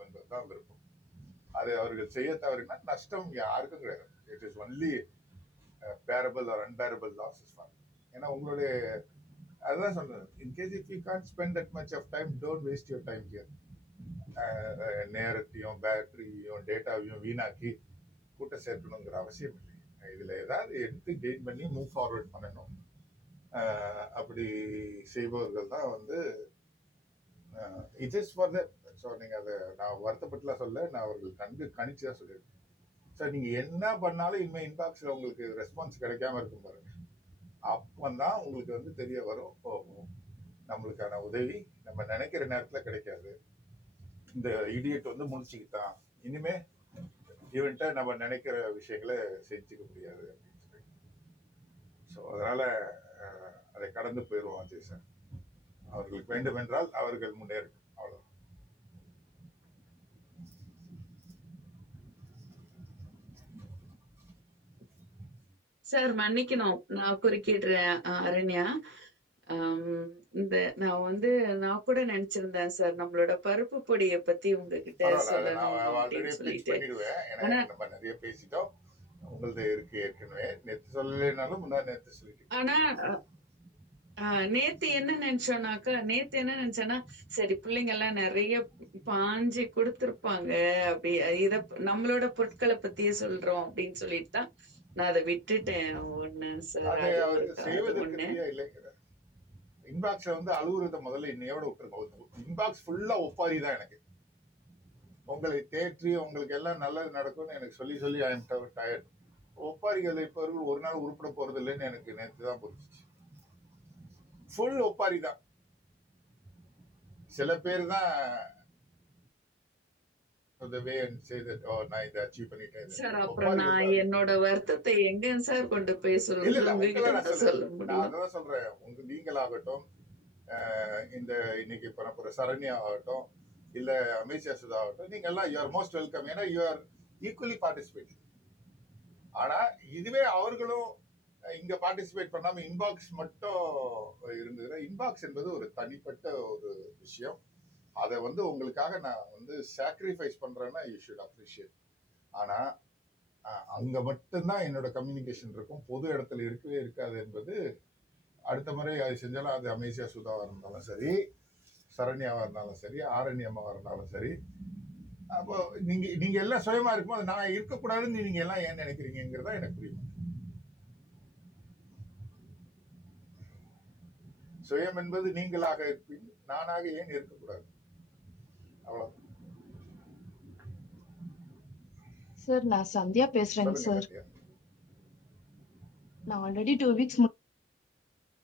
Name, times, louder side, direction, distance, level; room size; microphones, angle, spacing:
voice 1, 1.5-4.0 4.4-5.0 5.8-7.3 8.1-9.0 9.6-13.4 14.1-17.7 18.7-18.8 19.1-19.5 20.0-22.5 23.5-26.4 27.5-28.6 29.0-30.1 30.4-31.3 31.6-32.1 33.2-36.5 37.6-39.8 40.7-41.6 41.9-43.3 44.3-45.9 46.2-46.6 47.0-47.1 47.5-49.4 50.0-50.3 52.2-54.8 55.9-57.6 58.0-58.1 75.0-76.3 76.7-77.6 78.0-78.7 79.2-82.0 96.8-98.7 99.9-102.0 102.5-103.8 105.3-109.0 109.6-112.6 114.5-115.3 117.3-118.5 120.6-123.0 123.3-123.9 126.4-127.5 127.9-129.8 130.5-133.2 133.7-136.8 137.2-137.7 139.3-140.9 141.4-146.0 146.2-147.3 148.0-151.0 151.5-151.6 152.3-152.7 153.4-157.7 158.4-161.2 162.0-164.4 165.3-170.5 174.6-176.0 176.5-177.6 178.9-179.1 181.2-181.3 183.6-184.2, left 1 dB, 15° right, 0.5 m, -35 dB
voice 2, 65.9-69.1 69.5-76.8 77.4-77.7 82.5-83.2 84.2-87.0 87.3-88.7 89.1-94.5 95.0-98.4 122.9-128.1, right 1 dB, 80° right, 1.2 m, -30 dB
voice 3, 182.5-184.1 186.3-187.3, left 4 dB, 45° left, 0.4 m, -27 dB
2.5 x 2.4 x 2.8 m
head